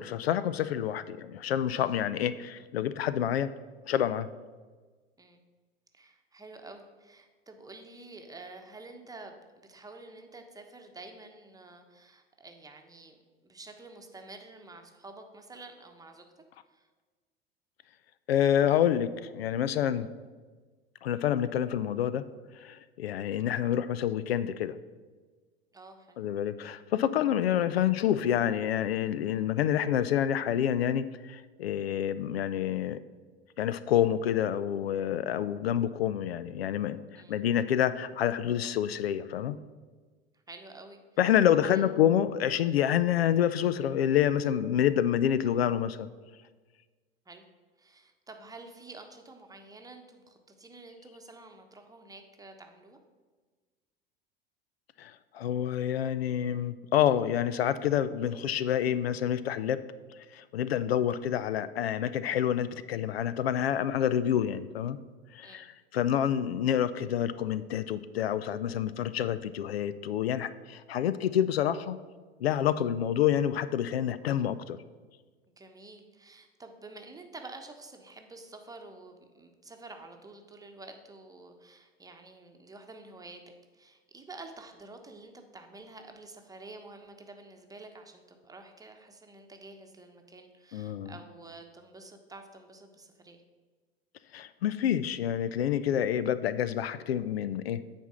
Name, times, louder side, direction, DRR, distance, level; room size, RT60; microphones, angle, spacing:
voice 1, 0.0-3.6 3.9-4.3 18.3-20.1 21.0-22.2 22.5-24.8 26.2-33.0 33.6-39.6 41.2-46.1 55.0-59.8 60.3-65.0 65.3-72.0 72.4-74.8 90.7-91.1 94.3-97.8, left 10 dB, 80° left, 15 dB, 0.5 m, -28 dB
voice 2, 5.9-16.2 16.7-16.9 25.7-26.2 37.1-37.4 40.5-41.0 41.6-41.9 47.3-47.5 47.8-53.0 65.4-65.6 75.6-83.4 83.7-93.4, right 2 dB, 10° right, 4 dB, 1.1 m, -49 dB
9.0 x 4.3 x 6.2 m, 1.4 s
figure-of-eight pair, 75°, 30 cm